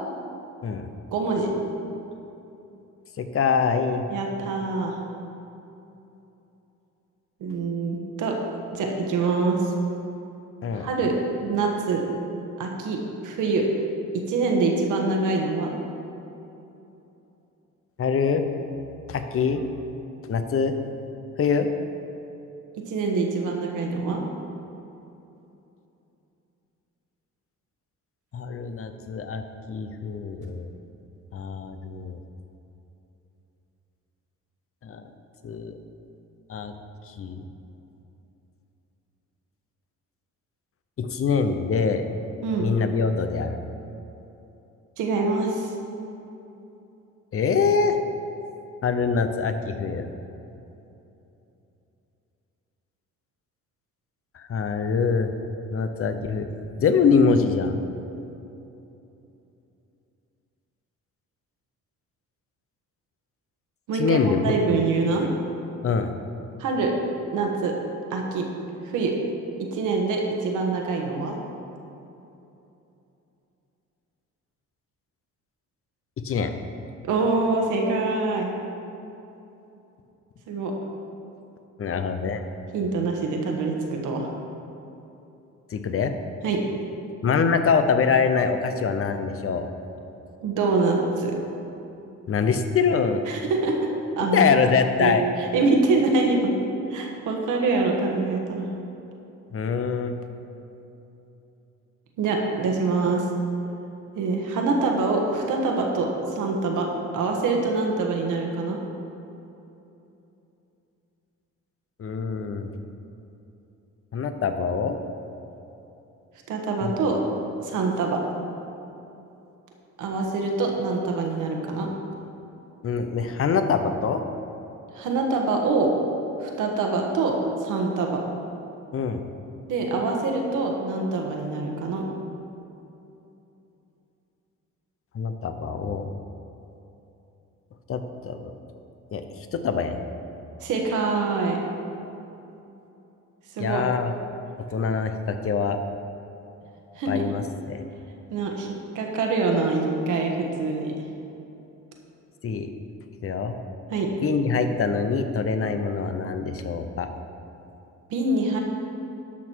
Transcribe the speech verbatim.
うん。ごもじ。世界。やったー。うーんと、じゃあ、いきます。うん。春、夏、秋、冬。一年で一番長いのは？春、秋、夏、冬。一年で一番長いのは？春、夏、秋、冬。春、夏、秋。一年でうん。みんな平等である。違います。ええー、春、夏、秋、冬。春、夏、秋、冬。全部に文字じゃん。もう一一回問題年でも、文言うな。うん。春、夏、秋、冬。一年で一番長いのは？一年。おー、正解。すごい。なるほどね。ヒントなしでたどり着くとは。次いくで。はい。真ん中を食べられないお菓子は何でしょドーナツ。う？なんで知ってるん？あ、見たやろ、絶対。え、見てないよ。わかるやろ、考えたら。うーん。じゃあ、出します。えー花束をに束とさん束合わせると何束になるかな？うーん。花束をに束とさん束合わせると何束になるかな？うん、ね、花束と花束をに束とさん束うん。で合わせると何束になるかな？花束をに束と、いや、いち束やん。正解。すいごい。やー、大人な引っ掛けは、ありますね。な、引っかかるよな、一回普通に。次、いくよ。はい。瓶に入ったのに取れないものは何でしょうか？瓶に入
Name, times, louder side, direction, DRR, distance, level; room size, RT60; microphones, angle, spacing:
voice 1, 1.1-1.5 4.1-5.0 7.4-8.3 8.7-9.7 10.7-11.1 11.4-12.0 12.6-13.7 14.3-15.7 22.9-24.2 42.4-42.7 45.0-45.7 63.9-65.3 66.6-66.9 67.3-67.7 68.1-68.5 68.8-69.1 69.6-71.4 77.0-78.5 80.5-80.7 82.7-84.3 86.4-86.6 90.4-91.3 93.3-93.7 94.1-94.5 95.0-95.2 95.5-96.5 96.9-98.7 102.2-103.2 104.1-106.9 107.1-108.8 116.5-117.2 117.6-118.2 120.0-121.9 124.9-125.9 126.4-128.2 129.7-132.0 140.6-141.6 143.5-143.8 146.9-147.2 148.3-151.1 153.9-154.1 158.1-158.6, right 3 dB, 85° right, 1 dB, 1.5 m, -25 dB
voice 2, 3.2-4.0 10.6-10.9 18.0-18.4 19.1-19.8 20.3-20.8 21.4-21.7 28.3-29.4 29.7-30.7 31.3-32.2 34.8-35.1 35.4-35.8 36.5-36.7 37.1-37.4 41.0-42.1 42.6-43.6 47.3-48.0 48.8-50.1 54.3-55.3 55.7-56.5 56.8-57.8 64.0-64.5 65.8-66.1 76.2-76.5 81.8-82.4 85.7-86.1 87.2-89.7 92.3-93.2 94.3-95.2 99.5-100.1 112.0-112.7 114.1-115.0 116.8-117.1 122.8-124.2 128.9-129.2 135.1-136.1 137.9-138.5 139.1-139.2 139.5-140.0 143.6-144.1 144.7-145.8 147.1-147.8 152.4-152.7 153.2-153.5 154.2-157.1, left 5 dB, 45° left, 8 dB, 0.8 m, -24 dB
11.5 x 6.2 x 4.6 m, 2.9 s
cardioid pair, 90°, 30 cm